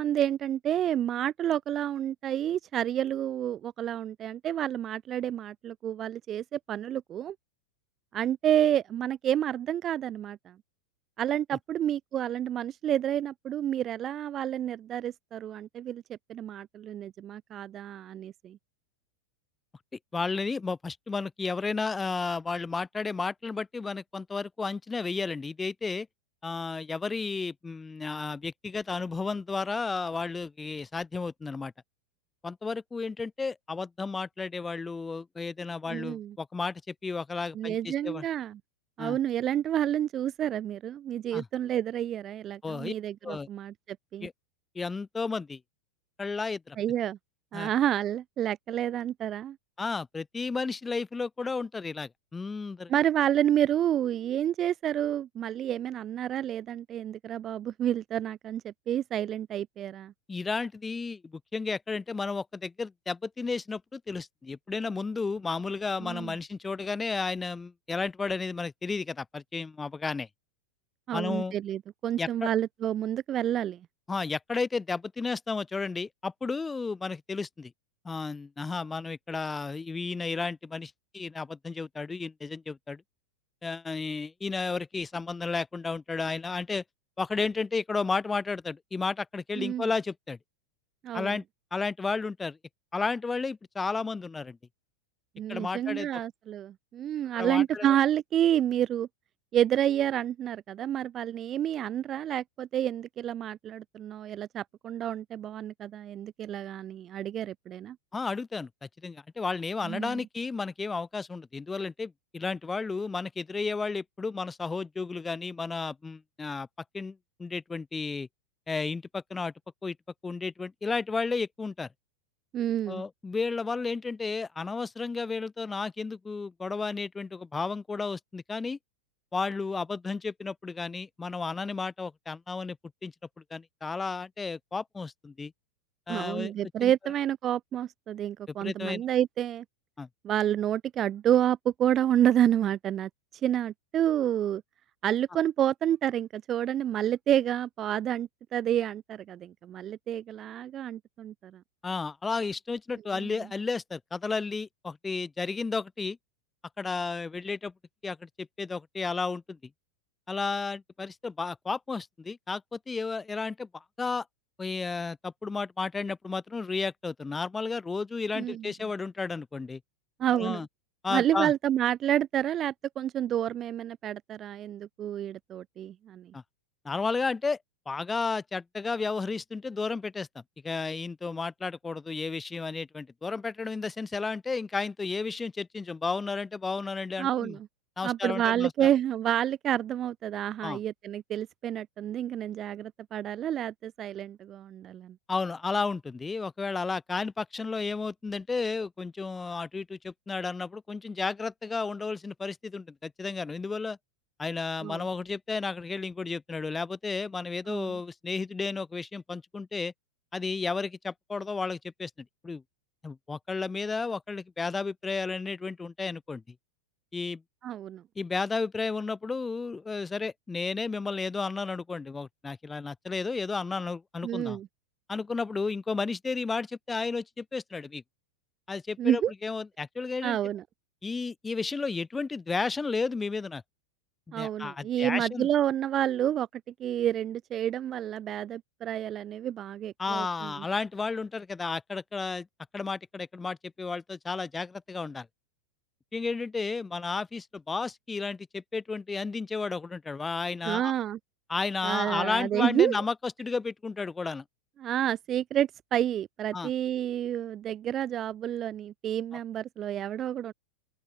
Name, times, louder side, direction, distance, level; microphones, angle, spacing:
voice 1, 0.0-7.4 8.1-10.5 11.2-18.6 35.9-36.4 37.5-38.6 39.0-44.3 46.8-47.2 47.5-49.6 52.9-60.1 66.0-66.3 71.1-73.8 89.6-89.9 91.0-91.4 95.4-99.1 99.5-108.0 109.8-110.2 122.5-123.0 136.1-139.6 140.2-143.1 143.4-144.6 145.0-151.6 153.1-153.3 168.3-168.7 170.2-170.6 171.1-176.3 187.2-187.6 188.0-195.2 204.8-205.0 207.7-208.0 217.6-218.0 224.2-224.7 229.0-229.3 230.2-230.6 234.3-236.5 236.8-240.5 250.6-251.2 251.8-253.0 254.8-260.5, right 11 dB, 30° right, 1.9 m, -29 dB
voice 2, 20.1-26.1 26.4-31.7 32.4-38.2 39.0-39.2 41.3-41.5 42.6-42.9 43.2-43.5 44.2-44.3 44.7-45.6 46.2-46.8 47.5-47.7 49.8-52.9 60.3-70.3 71.1-71.5 72.2-72.5 74.1-77.7 78.0-83.0 83.6-86.8 87.2-90.4 91.1-91.4 91.7-92.6 92.9-94.6 95.5-96.1 97.3-97.9 108.1-116.7 116.9-118.3 118.7-119.5 119.8-120.0 120.2-121.9 122.9-128.8 129.3-132.8 133.0-133.1 133.5-135.5 136.1-136.5 136.8-136.9 138.6-139.0 140.0-140.1 151.8-156.2 156.8-157.7 158.0-159.6 160.3-164.2 164.6-169.8 170.3-170.7 171.0-171.5 176.3-176.4 176.8-177.6 177.9-180.3 180.6-187.5 188.0-188.9 190.6-190.8 195.3-204.0 204.4-209.9 210.3-212.1 212.4-212.6 213.0-216.4 217.1-217.4 218.2-224.6 225.1-228.0 228.7-230.4 231.0-233.6 234.3-235.5 240.0-242.5 242.7-245.3 246.1-250.9 251.5-254.4 256.5-256.7, left 4 dB, 15° left, 4.7 m, -33 dB
figure-of-eight pair, 90°, 0 cm